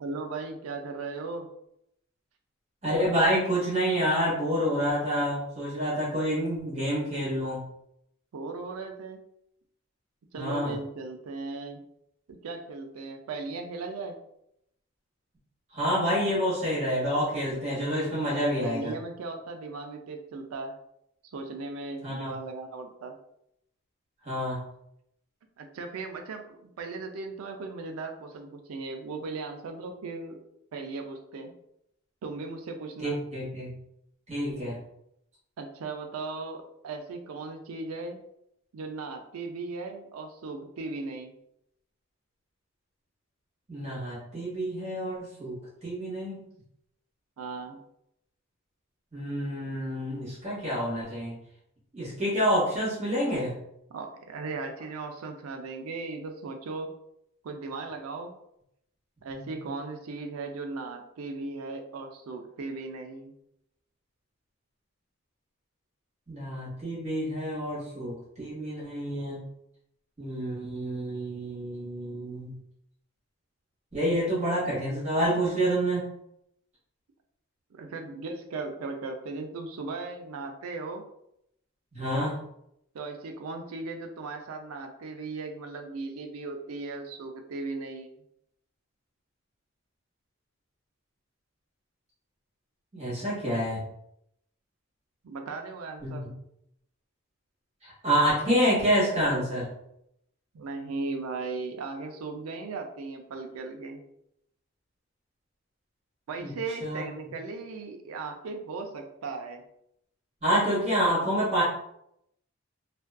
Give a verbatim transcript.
Hello भाई, क्या कर रहे हो? अरे भाई कुछ नहीं यार, बोर हो रहा था। सोच रहा था कोई गेम खेल लूं। बोर हो रहे थे? चलो गेम हाँ। खेलते हैं। फिर क्या खेलते हैं, पहेलियां खेला जाए? हाँ भाई, ये बहुत सही रहेगा और खेलते हैं, चलो इसमें मजा भी आएगा। पहेलियां में क्या होता है, दिमाग भी तेज चलता है। सोचने में हाँ। दिमाग लगाना पड़ता है। हाँ। अच्छा फिर अच्छा, पहले दो तीन तुम्हें कोई मजेदार क्वेश्चन पूछेंगे, वो पहले आंसर दो, फिर पहेलियां पूछते हैं। तुम भी मुझसे पूछना। ठीक ठीक ठीक। ठीक है। अच्छा बताओ, ऐसी कौन सी चीज है जो नहाती भी है और सूखती भी नहीं? नहाती भी है और सूखती भी नहीं। हाँ। हम्म इसका क्या होना चाहिए? इसके क्या ऑप्शंस मिलेंगे? औ- अरे हर चीज में ऑप्शन थोड़ा देंगे, ये तो सोचो, कुछ दिमाग लगाओ। ऐसी कौन सी चीज है जो नहाती भी है और सूखती भी नहीं? नहाती भी है और सूखती भी नहीं है। हम्म ये ये तो बड़ा कठिन सा सवाल पूछ लिया तुमने। अच्छा गेस कर, कर करते, जैसे तुम सुबह नहाते हो, हाँ। तो ऐसी कौन चीज है जो तुम्हारे साथ नहाती भी है, मतलब गीली भी होती है, सूखती भी नहीं? ऐसा क्या है? बता दो आंसर। आंखें हैं क्या इसका आंसर? नहीं भाई, आगे सूख नहीं जाती हैं पल के अलगे। वैसे अच्छा। टेक्निकली आंखें हो सकता है। हाँ, क्योंकि आंखों में पानी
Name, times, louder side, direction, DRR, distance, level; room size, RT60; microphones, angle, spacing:
voice 1, 0.0-1.5 8.3-9.2 10.3-11.8 12.3-14.2 18.6-20.8 21.3-23.2 25.6-30.4 30.7-31.5 32.2-33.2 35.6-38.2 38.7-41.3 47.4-47.8 53.9-56.9 57.4-58.3 59.2-63.3 77.7-81.0 82.9-88.1 95.2-96.3 100.5-104.0 106.3-109.6, right 3 dB, 90° right, 4 dB, 0.4 m, -37 dB
voice 2, 2.8-7.6 10.3-10.7 15.7-18.9 22.0-22.4 24.2-24.6 33.0-33.7 34.3-34.7 43.7-45.6 45.8-46.4 49.1-51.4 51.9-53.5 59.3-59.5 66.3-69.4 70.2-72.5 73.9-76.0 81.9-82.4 92.9-93.8 96.0-96.2 97.8-99.7 106.4-106.5 106.8-107.0 110.4-111.6, equal, 30° right, -8 dB, 1.1 m, -28 dB
2.4 x 2.2 x 2.4 m, 0.77 s
head